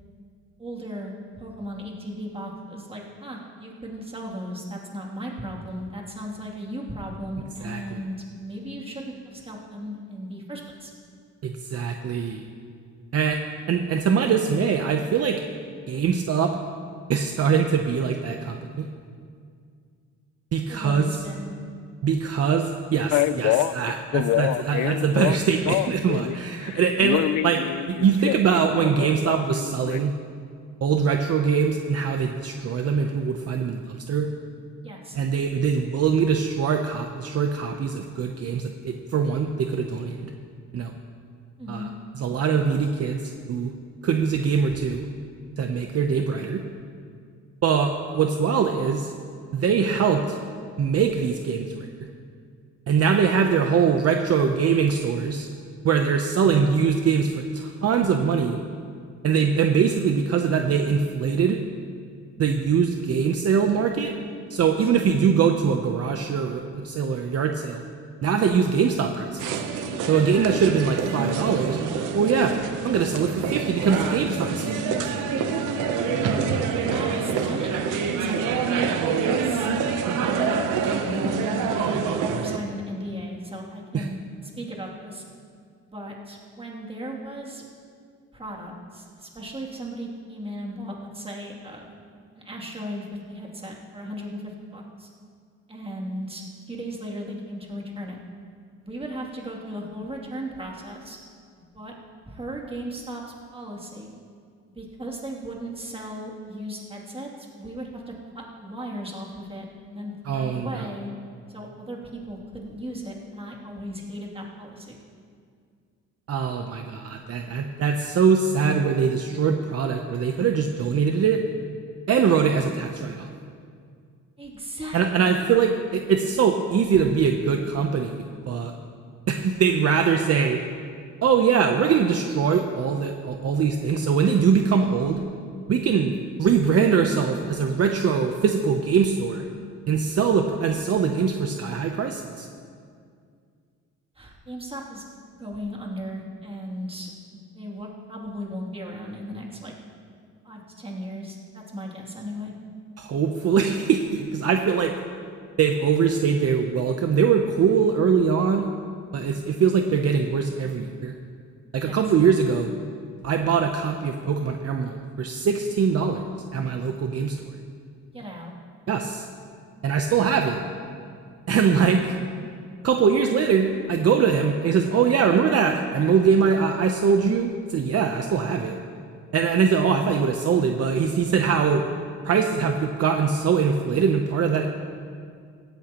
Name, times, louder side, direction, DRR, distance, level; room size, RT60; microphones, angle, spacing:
voice 1, 0.6-10.9 20.7-21.5 34.8-35.2 41.6-41.9 64.6-64.9 76.8-78.5 79.1-79.7 80.2-85.2 85.9-87.6 88.3-91.9 92.3-95.1 95.7-96.4 96.7-98.2 98.8-101.2 101.7-101.9 102.3-103.2 103.5-104.1 104.7-111.1 111.5-114.9 124.4-125.5 144.1-145.0 145.4-149.7 150.4-152.5 161.8-162.0 168.1-168.5, equal, 20° right, -3 dB, 2.9 m, -36 dB
voice 2, 11.4-12.5 13.1-13.4 13.7-15.4 15.9-16.5 17.1-18.9 20.5-21.1 22.0-30.1 30.8-34.3 35.1-40.3 40.7-40.9 41.7-41.9 42.1-43.7 44.0-45.1 45.6-46.6 47.6-49.1 49.5-50.4 50.8-51.9 52.9-55.5 55.8-58.6 59.2-61.6 62.4-64.1 64.5-67.8 68.2-69.6 70.1-71.8 72.1-72.6 72.8-74.8 75.1-75.4 83.9-84.1 110.3-110.9 116.3-121.4 122.1-123.3 124.9-128.7 129.3-130.6 131.2-135.2 135.7-139.5 139.9-142.5 153.0-154.9 155.6-158.7 159.1-161.1 161.7-162.7 163.2-166.3 166.5-167.6 168.9-169.3 169.8-170.6 171.5-172.1 172.8-178.8 179.3-181.8 182.2-184.7, right 6 dB, 55° right, 4 dB, 0.8 m, -22 dB
Male speech man speaking, 23.1-26.4 26.6-30.0, left 14 dB, 75° left, 0.5 m, -25 dB
sound 1, 69.4-82.6, right 6 dB, 85° right, 0.9 m, -26 dB
16.5 x 13.5 x 3.0 m, 2.2 s
cardioid pair, 90°, 30 cm